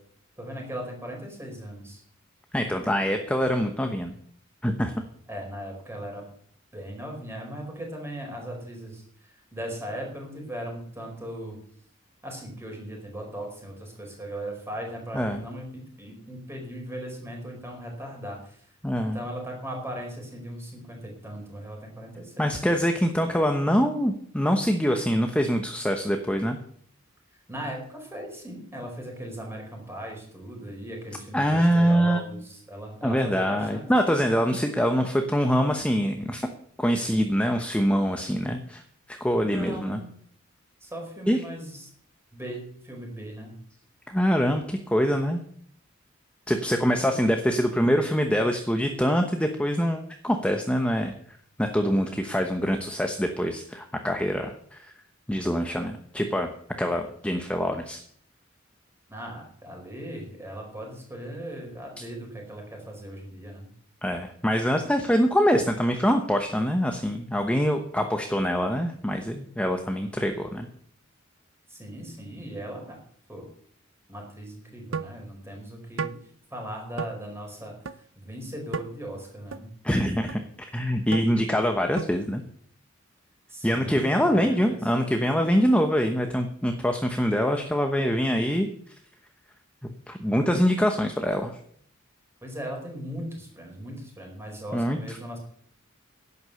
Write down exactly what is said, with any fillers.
Tô vendo aqui, ela tem quarenta e seis anos. Ah, então na época ela era muito novinha, né? É, na época ela era bem novinha, mas é porque também as atrizes dessa época não tiveram tanto. Assim, que hoje em dia tem botox, tem outras coisas que a galera faz, né, para É, não impedir, impedir o envelhecimento ou então retardar. é. Então ela tá com uma aparência assim de uns cinquenta e tanto, mas ela tem quarenta e Mas quer seis. dizer que então que ela não não seguiu assim, não fez muito sucesso depois, né? Na época fez, sim. Ela fez aqueles American Pies, tudo aí, aqueles filmes Ah, besterol. Ela, é ela fazia verdade. bastante. Não, eu tô dizendo, ela não, se, ela não foi para um ramo assim conhecido, né? Um filmão assim, né? Ficou ali mesmo, né? Não, só filme E mais B, filme B, né? caramba, que coisa, né? Se você começar assim, deve ter sido o primeiro filme dela explodir tanto e depois não acontece, né? Não é, não é todo mundo que faz um grande sucesso e depois a carreira deslancha, né? Tipo a- aquela Jennifer Lawrence. Ah, ali ela pode escolher a dedo o que é que ela quer fazer hoje em dia, né? É, mas antes, né, foi no começo, né? Também foi uma aposta, né? Assim, alguém apostou nela, né? Mas ela também entregou, né? Sim, sim, e ela, né, pô, uma atriz incrível, né? Não temos o que falar da, da nossa vencedora de Oscar, né? E indicada várias vezes, né? E ano que vem Sim, ela vem, várias viu? vezes. Ano que vem ela vem de novo aí. Vai ter um, um próximo filme dela, acho que ela vai vir aí. Muitas indicações pra ela. Pois é, ela tem muitos prêmios, muitos prêmios, mas Oscar Muito. mesmo ela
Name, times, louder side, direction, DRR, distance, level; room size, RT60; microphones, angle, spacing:
voice 1, 0.4-2.0 5.3-6.2 6.7-11.6 12.2-18.6 19.1-22.5 27.5-33.9 39.4-40.2 40.8-41.9 42.3-43.5 47.0-47.3 59.1-63.7 71.7-73.0 73.3-73.4 74.1-76.2 76.5-77.7 78.2-79.7 83.5-84.8 92.4-95.4, right 1 dB, 10° right, 0 dB, 4.9 m, -38 dB
voice 2, 2.5-4.2 4.6-5.0 15.1-15.4 18.8-19.2 22.4-26.6 31.3-32.2 33.0-36.5 36.8-38.8 39.1-40.0 41.3-41.4 44.1-45.4 46.5-51.1 51.6-54.9 55.3-56.5 56.8-58.0 64.0-70.7 79.8-80.4 80.7-82.4 83.6-88.7 90.1-91.6 94.7-95.2, equal, 5° left, 5 dB, 1.0 m, -24 dB
sound 1, 74.9-75.2 76.0-76.2 77.0-77.1 77.9-78.0 78.7-78.9 79.5-79.6 80.3-80.4 81.1-81.2 82.0-82.2, right 5 dB, 65° right, 0.7 m, -32 dB
11.5 x 9.6 x 6.9 m, 0.62 s
head